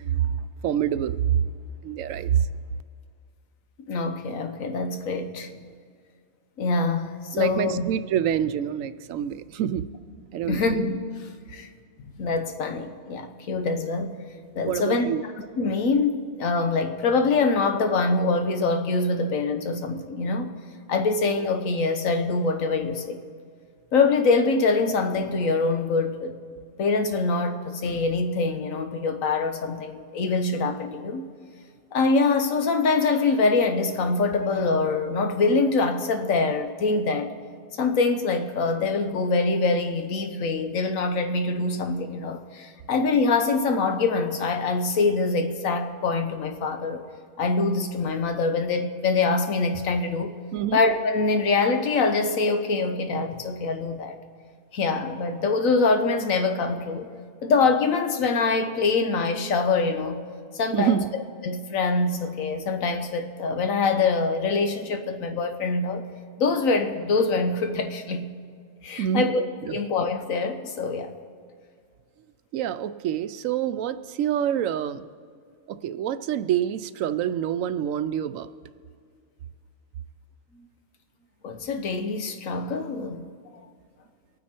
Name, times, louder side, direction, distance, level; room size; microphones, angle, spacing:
voice 1, 0.6-1.4 1.8-2.5 7.3-9.8 10.3-10.6 14.7-15.2 50.5-50.8 60.7-61.1 69.0-69.8 72.5-75.0 75.7-78.5, right 10 dB, 80° right, 1.0 m, -26 dB
voice 2, 3.9-5.5 6.6-7.8 10.5-11.0 11.5-11.7 12.2-14.1 14.5-15.1 15.6-20.5 20.9-23.2 23.9-26.3 26.8-31.3 31.9-37.3 37.8-47.0 47.4-50.3 50.7-54.2 54.7-57.1 57.4-60.2 60.5-61.0 61.4-66.0 66.4-68.3 68.8-69.4 69.7-71.1 81.4-83.3, left 3 dB, 85° left, 1.4 m, -24 dB
24.0 x 9.3 x 4.4 m
omnidirectional pair, 1.4 m